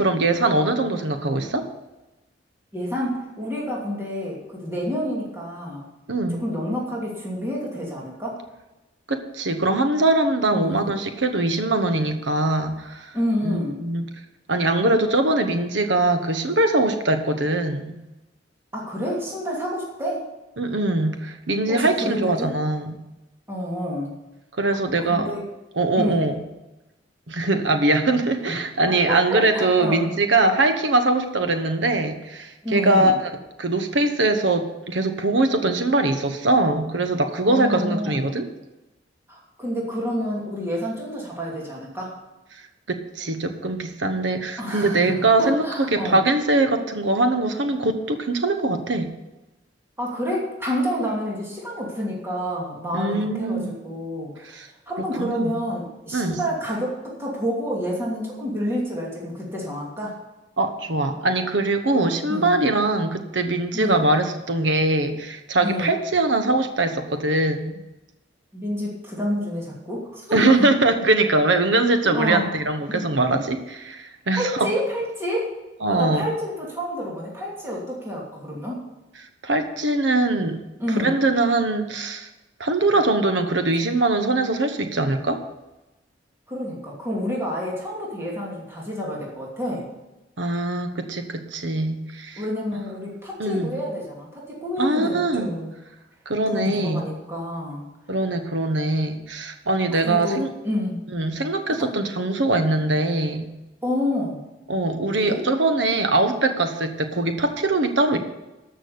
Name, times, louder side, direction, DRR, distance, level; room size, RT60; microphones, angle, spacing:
voice 1, 0.0-1.7 6.1-6.4 9.1-13.2 13.4-14.0 14.5-17.9 20.6-23.0 24.6-25.3 25.8-26.4 27.3-33.3 33.6-38.5 42.9-49.1 52.9-53.7 54.5-54.7 55.2-55.5 56.1-56.4 60.6-67.8 70.3-73.6 73.9-74.7 75.8-76.2 79.4-80.6 81.0-82.3 82.6-85.4 90.4-92.4 93.4-93.7 94.8-95.5 96.3-97.1 98.1-100.5 101.1-103.5 104.7-108.2, right 2 dB, 85° right, 7 dB, 1.1 m, -22 dB
voice 2, 2.7-5.8 6.4-8.4 10.5-10.8 13.1-13.8 18.7-20.2 21.7-22.5 23.5-24.1 24.7-25.4 25.9-26.3 28.5-28.6 28.9-30.1 32.6-33.1 37.5-38.2 39.3-42.2 44.6-46.2 50.0-56.9 57.2-60.2 62.3-62.5 63.7-64.0 65.6-65.9 68.5-70.7 72.1-72.5 72.9-73.0 74.4-75.6 75.8-78.8 80.8-81.2 86.5-89.8 92.4-95.7 96.5-97.9 99.9-101.0 103.8-104.4 105.0-105.4, equal, 15° right, -4 dB, 2.7 m, -28 dB
13.0 x 6.2 x 6.8 m, 1.0 s
head